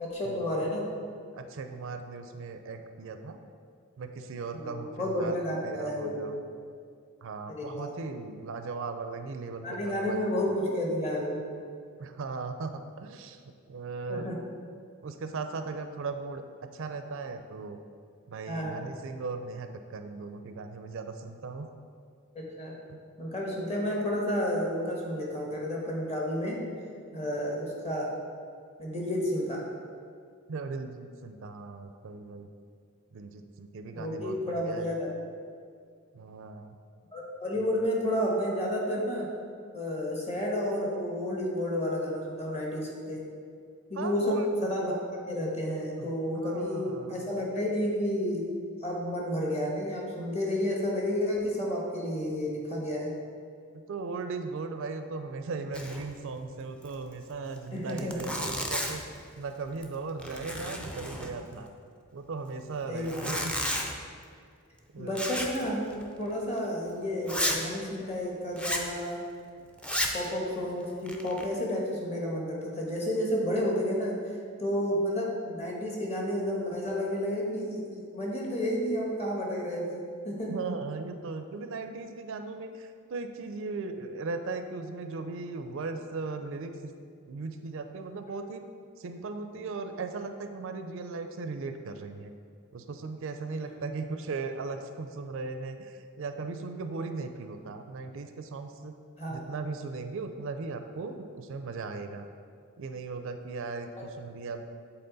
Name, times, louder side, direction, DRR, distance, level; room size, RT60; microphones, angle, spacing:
voice 1, 0.0-0.8 4.5-6.4 7.5-7.9 9.6-11.4 14.1-14.4 18.5-18.8 22.3-22.7 23.2-26.6 27.1-28.1 28.8-29.6 33.9-35.1 37.1-39.2 39.7-43.2 43.9-44.9 45.3-48.5 48.8-53.1 57.7-58.2 62.8-63.2 65.0-65.9 66.2-69.2 70.1-74.1 74.6-80.5 93.5-93.7 99.2-99.5, equal, 30° left, -2 dB, 1.3 m, -31 dB
voice 2, 1.3-3.4 4.0-5.4 5.6-6.4 7.2-10.3 12.0-13.4 13.7-14.3 15.0-16.4 16.7-17.8 18.3-21.7 22.9-23.0 30.5-32.5 33.1-34.9 36.1-36.8 37.6-37.7 43.9-44.5 46.0-47.4 53.7-59.0 59.4-61.7 62.1-63.5 64.9-65.2 80.5-86.9 87.3-88.6 89.0-92.3 92.7-98.9 99.3-102.3 102.8-104.6, right 4 dB, 65° right, 7 dB, 0.4 m, -38 dB
Zipper (clothing), 55.7-56.1 56.4-56.5 56.8-56.9 57.6-57.7 57.9-59.2 59.7-59.9 60.2-61.6 63.0-64.0 65.1-65.6 65.9-66.1 66.6-66.7 67.3-67.6 68.6-68.9 69.8-70.2 70.8-71.4, equal, 5° left, 0.5 m, -32 dB
7.7 x 4.1 x 4.0 m, 2.2 s
head